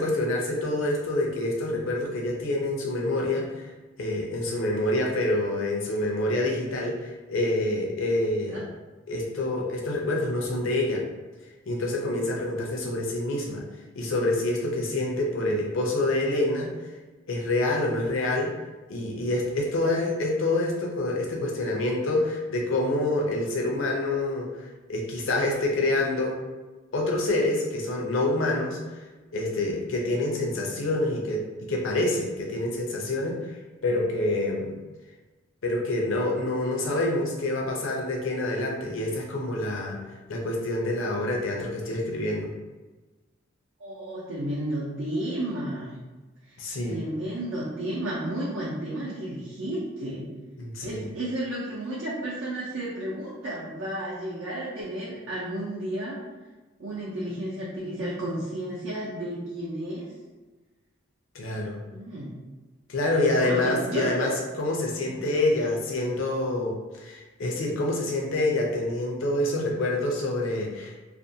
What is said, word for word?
cuestionarse todo esto de que estos recuerdos que ella tiene en su memoria, eh, en su memoria, pero en su memoria digital, eh, eh, esto, estos recuerdos no son de ella. Y entonces comienza a preguntarse sobre sí misma y sobre si esto que siente por el esposo de Elena es real o no es real. Y, y es, es, todo, es todo esto, este cuestionamiento de cómo el ser humano eh, quizás esté creando otros seres que son no humanos, este, que tienen sensaciones y que, y que parece que tienen sensaciones, pero que, pero que no, no, no sabemos qué va a pasar de aquí en adelante. Y esa es como la, la cuestión de la obra de teatro que estoy escribiendo. Oh, tremendo tema, Sí, tremendo tema, muy buen tema el que dijiste. Es- sí, Eso es lo que muchas personas se preguntan. ¿Va a llegar a tener algún día una inteligencia artificial conciencia de quién es? claro. Mm. Claro, y No, yo, además, y yo, además, ¿cómo se siente ella siendo, es decir, cómo se siente ella teniendo esos recuerdos sobre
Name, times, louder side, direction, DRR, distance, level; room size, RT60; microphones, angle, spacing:
voice 1, 0.0-3.7 4.0-8.6 9.1-11.0 11.7-13.6 13.9-16.7 17.3-18.5 18.9-26.4 26.9-29.0 29.3-31.4 31.7-34.8 35.6-40.0 40.3-42.5 46.6-47.0 50.6-51.1 61.3-61.8 62.9-71.0, left 2 dB, 80° left, 0 dB, 0.6 m, -27 dB
voice 2, 43.8-46.0 46.5-46.6 46.9-50.2 50.8-56.2 56.8-60.1 61.9-62.3 63.1-64.4 65.0-65.2, right 1 dB, 85° right, -8 dB, 0.6 m, -32 dB
2.5 x 2.2 x 2.7 m, 1.2 s
head